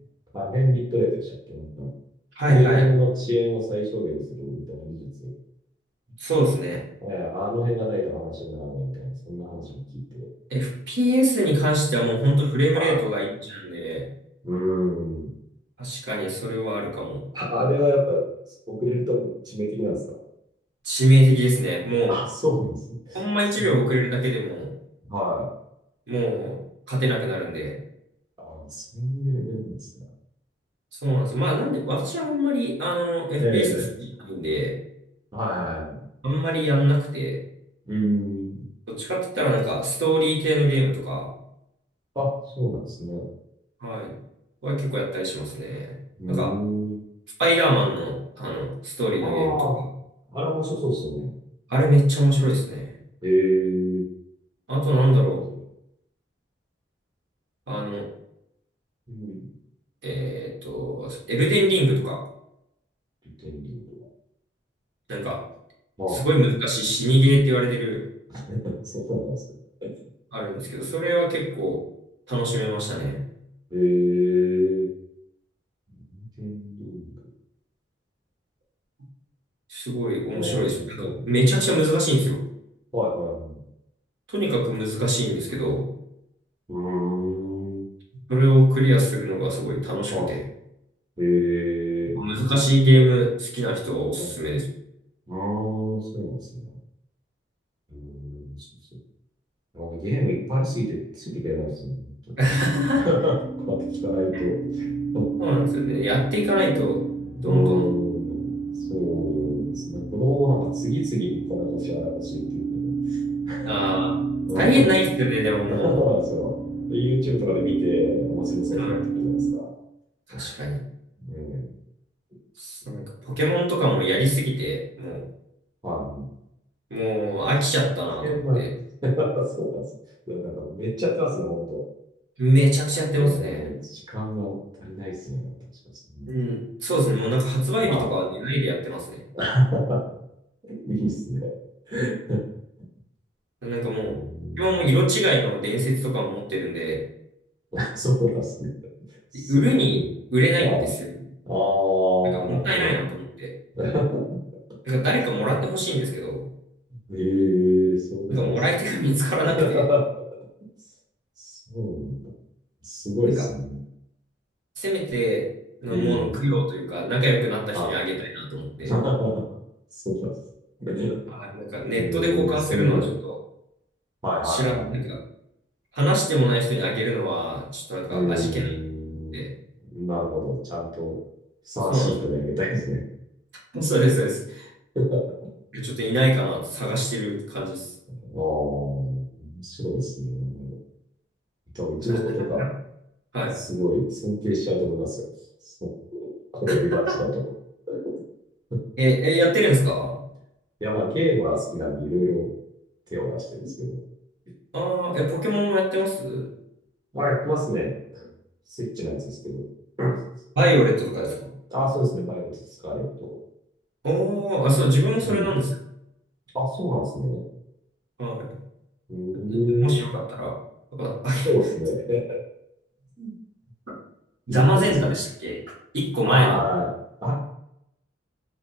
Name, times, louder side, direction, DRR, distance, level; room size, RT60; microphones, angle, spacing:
voice 1, 0.3-1.9 2.5-5.3 7.0-10.3 12.7-13.0 14.4-15.3 17.3-18.2 18.7-20.2 22.1-23.2 23.6-23.7 25.1-25.5 28.4-30.0 33.4-33.8 35.3-36.0 37.9-38.6 42.2-42.3 42.6-43.2 46.2-47.0 49.2-49.8 50.3-51.3 53.2-54.0 59.1-59.5 63.4-63.8 66.0-66.2 68.5-69.4 69.8-69.9 73.7-74.9 76.4-77.1 80.3-81.3 82.9-83.6 86.7-87.8 90.1-90.3 91.2-92.2 94.2-94.3 95.3-96.8 97.9-98.5 99.7-102.1 103.0-103.3 103.7-104.9 105.1-105.3 107.4-108.5 108.9-112.9 113.4-113.7 114.5-114.8 115.7-116.5 116.9-119.7 120.3-120.5 121.2-121.7 125.8-126.3 128.2-128.6 129.0-129.8 130.3-131.9 133.1-135.5 136.1-136.3 137.8-138.1 139.3-140.0 140.6-141.5 141.9-142.4 144.1-144.6 147.7-148.7 149.3-149.5 149.9-150.0 150.6-150.9 151.5-153.0 153.7-154.4 157.1-158.6 159.6-160.0 161.4-162.2 162.8-163.8 165.9-166.4 167.7-167.9 168.8-169.4 170.0-170.3 170.8-171.2 171.9-173.1 174.2-175.0 178.1-179.4 179.9-181.2 181.7-183.0 184.9-185.2 188.1-190.7 191.7-192.7 193.5-195.2 195.6-196.3 196.6-197.4 197.9-198.1 198.7-198.8 200.8-202.5 203.1-204.0 207.1-208.3 208.7-209.6 210.0-210.2 211.7-212.5 212.8-213.4 215.2-215.5 216.5-217.4 219.1-220.0 221.4-222.4 223.2-223.3 224.5-225.1 226.3-226.9 227.2-227.3, left 1 dB, 25° right, -4 dB, 0.7 m, -26 dB
voice 2, 2.4-2.9 6.2-6.8 10.5-14.1 15.8-17.2 20.8-22.2 23.1-24.7 26.1-26.6 26.9-27.8 31.0-33.8 34.2-34.8 36.2-37.4 38.9-41.3 43.8-44.2 44.6-46.0 46.3-46.5 47.4-49.9 51.7-52.9 54.7-55.4 57.7-58.1 60.0-62.2 65.1-65.4 66.1-68.0 70.3-71.8 72.3-73.3 79.7-82.4 84.3-85.9 88.3-90.5 92.1-94.7 102.4-103.1 104.3-104.4 105.4-107.0 107.4-107.8 113.6-114.2 114.6-116.0 118.8-119.0 120.3-120.8 122.6-125.3 126.9-128.7 132.4-133.7 136.3-139.3 143.6-144.2 144.6-147.0 149.3-150.1 150.3-151.1 152.5-153.5 154.9-156.5 158.3-159.8 163.2-163.5 164.8-165.5 165.8-168.9 171.3-173.3 174.4-175.2 176.0-178.7 179.1-179.5 181.9-182.1 183.7-184.7 185.7-187.9 192.0-192.7 193.3-193.6 196.7-197.2 199.0-200.2 204.7-206.5 210.6-211.5 214.0-215.7 218.2-218.6 219.7-220.6 220.9-221.5 223.9-224.0 224.5-225.6 225.9-226.6, right 1 dB, 70° right, -2 dB, 0.8 m, -23 dB
sound 1, 102.4-119.5, right 5 dB, 10° left, 0.8 m, -29 dB
2.8 x 2.1 x 2.6 m, 0.75 s
head